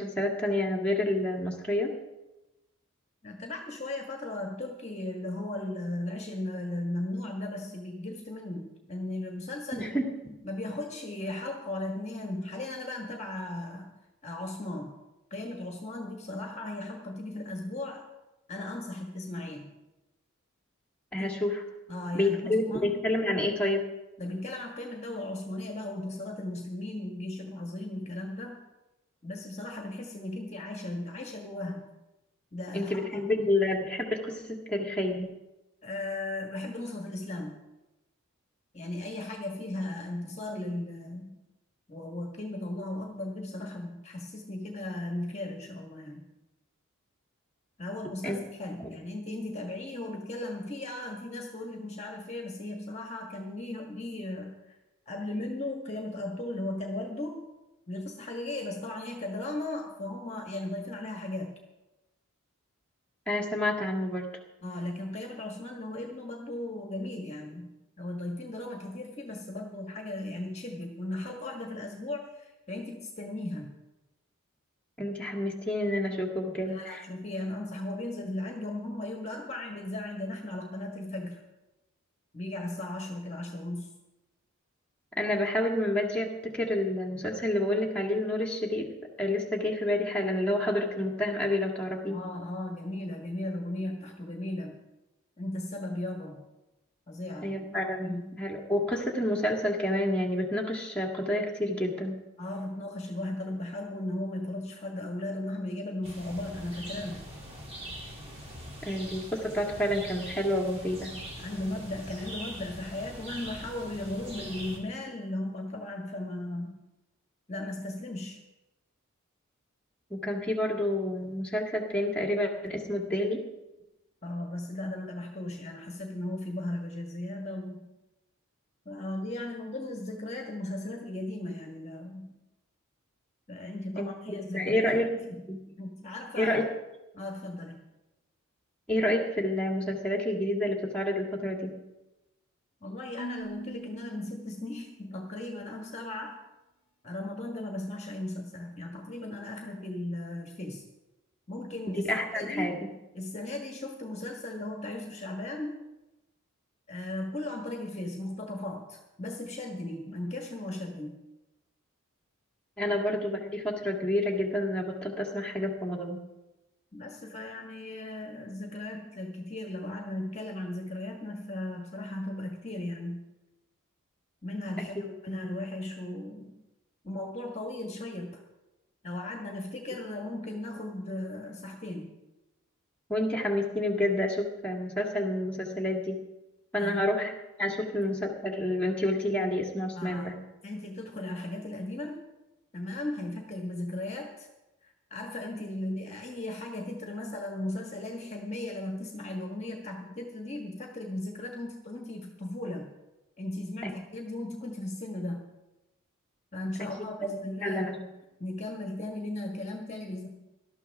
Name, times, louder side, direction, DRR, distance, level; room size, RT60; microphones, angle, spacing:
voice 1, 0.0-1.9 9.7-10.3 21.1-21.6 22.1-23.9 32.7-35.3 48.2-48.4 48.8-48.9 63.3-64.3 75.0-77.1 85.2-88.9 89.2-92.2 97.4-102.2 108.8-111.1 120.1-123.4 134.0-135.1 135.5-135.6 136.4-136.7 138.9-141.7 151.9-152.7 162.8-166.2 174.8-175.0 183.1-186.2 186.7-190.4 203.8-203.9 206.8-206.9 207.6-208.0, left 1 dB, 5° left, -1 dB, 1.9 m, -29 dB
voice 2, 3.2-9.9 10.4-13.9 14.2-15.0 15.3-18.1 18.5-19.7 21.2-21.3 21.9-23.0 24.2-28.6 29.2-31.9 32.5-33.5 35.8-37.6 38.7-41.4 41.9-46.2 47.8-54.8 55.1-57.5 57.9-61.6 64.6-67.7 68.0-73.7 76.6-81.4 82.3-83.9 92.1-94.8 95.4-96.4 97.1-97.6 98.0-98.4 102.4-107.2 111.4-116.7 117.5-118.4 124.2-127.9 128.8-132.3 133.5-134.9 135.2-135.4 135.8-136.6 137.1-137.8 142.8-146.4 147.0-150.8 151.5-152.1 152.3-152.7 153.1-155.8 156.9-161.2 162.8-163.0 166.9-173.2 174.4-176.6 177.0-178.4 179.0-182.1 186.8-187.0 190.0-190.3 190.6-192.2 192.7-194.5 194.8-202.9 203.4-205.4 206.5-207.9 208.4-210.3, left 1 dB, 30° left, 2 dB, 1.4 m, -36 dB
sound 1, 106.0-114.8, equal, 25° right, 2.7 m, -43 dB
Marimba xylophone / Wood, 143.2-145.4, right 1 dB, 65° left, 0.9 m, -43 dB
18.5 x 12.5 x 3.5 m, 1.0 s
head